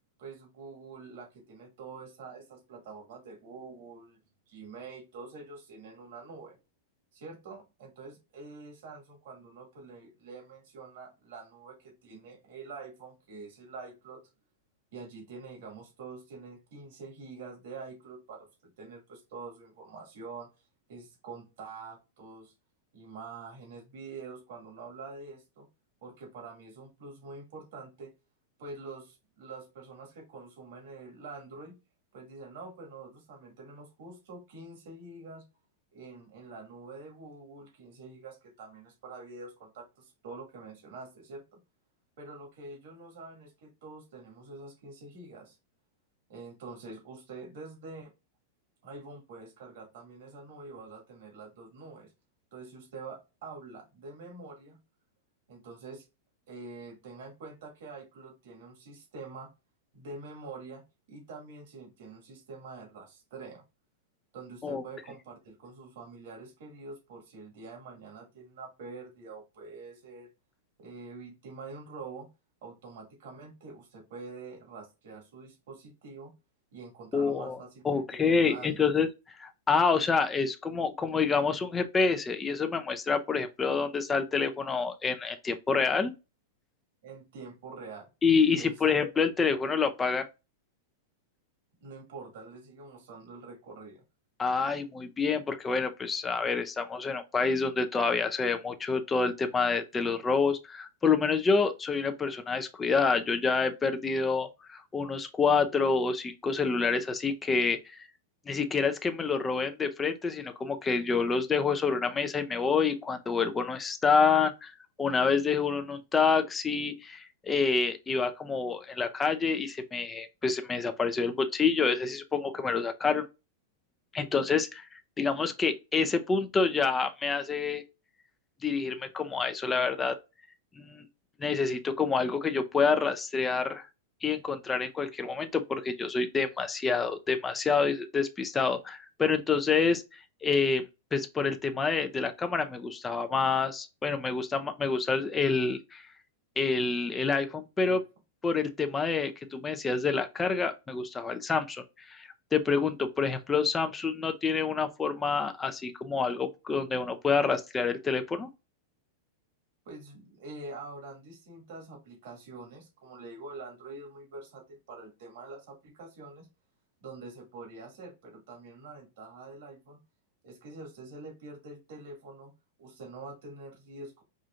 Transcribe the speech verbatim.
Pues Google, la que tiene todas esa- esas plataformas de Google, Gmail, todos ellos tienen una nube, ¿cierto? Entonces, eh, Samsung, cuando uno pues, le, le menciona la nube que tiene el iPhone, que es el iCloud, y allí tiene, digamos, todos tienen quince gigas de iCloud para usted tener pues toda su información, es contactos, imágenes, videos, cuando uno habla de esto, porque para mí es un plus muy importante, pues los, las personas que consumen el Android, pues dicen, no, pues nosotros también tenemos justo quince gigas en, en la nube de Google, quince gigas que también es para videos, contactos, todo lo que mencionaste, ¿cierto? Pero lo que ellos no saben es que todos tenemos esas quince gigas. Entonces, usted desde iPhone puede descargar también esa nube y vas a tener las dos nubes. Entonces, si usted va, habla de memoria, entonces, eh, tenga en cuenta que iCloud tiene un sistema de memoria y también si- tiene un sistema de rastreo, donde usted Ok. puede compartir con sus familiares queridos por si el día de mañana tiene una pérdida o puede ser eh, víctima de un robo, automáticamente usted puede rastrear su dispositivo y encontrarlo más Oh, ok, fácilmente que nadie. entonces, ah, o sea, es como, como digamos un G P S y eso me muestra, por ejemplo, dónde está el teléfono en, en tiempo real. En tiempo real. Y, y si, por Exacto. ejemplo, el teléfono lo apagan, No importa, le sigue mostrando el recorrido. ay, muy bien, porque bueno, pues a ver, estamos en un país donde todavía se ve mucho todo el tema de, de los robos. Por lo menos yo soy una persona descuidada. Yo ya he perdido unos cuatro o cinco celulares así que ni siquiera es que me los roben de frente, sino como que yo los dejo sobre una mesa y me voy y cuando vuelvo no están. Una vez dejé uno en un taxi, eh, iba como en la calle y se me, pues, se me desapareció el bolsillo. Ese sí supongo que me lo sacaron. Entonces, digamos que ese punto ya me hace dirigirme como a eso, la verdad. mm, Necesito como algo que yo pueda rastrear y encontrar en cualquier momento, porque yo soy demasiado, demasiado des- despistado. Pero entonces, eh, pues por el tema de, de la cámara me gustaba más, bueno, me gusta, ma- me gusta el, el, el iPhone, pero por el tema de que tú me decías de la carga, me gustaba el Samsung. Te pregunto, por ejemplo, Samsung no tiene una forma así como algo donde uno pueda rastrear el teléfono. Pues eh, habrán distintas aplicaciones, como le digo, el Android es muy versátil para el tema de las aplicaciones, donde se podría hacer, pero también una ventaja del iPhone es que si a usted se le pierde el teléfono, usted no va a tener riesgo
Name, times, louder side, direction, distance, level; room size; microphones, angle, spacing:
voice 1, 0.2-6.6 7.1-14.3 14.9-18.5 18.8-20.5 20.9-22.5 22.9-25.7 26.0-28.1 28.6-31.8 32.1-35.4 35.9-41.6 42.2-45.6 46.3-48.1 48.8-52.1 52.5-54.8 55.5-56.1 56.5-59.5 59.9-63.6 64.3-70.3 70.8-72.3 72.6-76.3 76.7-78.9 87.0-88.0 88.6-88.9 91.8-94.0 147.8-148.0 159.9-166.5 167.0-170.0 170.4-172.5 172.8-174.2, right 3 dB, 65° right, 2.3 m, -46 dB
voice 2, 77.1-77.6 77.8-79.1 79.4-86.1 88.2-90.3 94.4-108.1 108.5-114.7 115.0-123.3 124.1-127.8 128.6-130.2 130.8-131.0 131.4-133.9 134.2-140.0 140.4-140.8 141.1-146.0 146.6-148.0 148.4-151.8 152.1-158.5, left 5 dB, 15° left, 0.5 m, -27 dB
4.9 x 2.8 x 2.5 m
supercardioid pair, 145°, 0 cm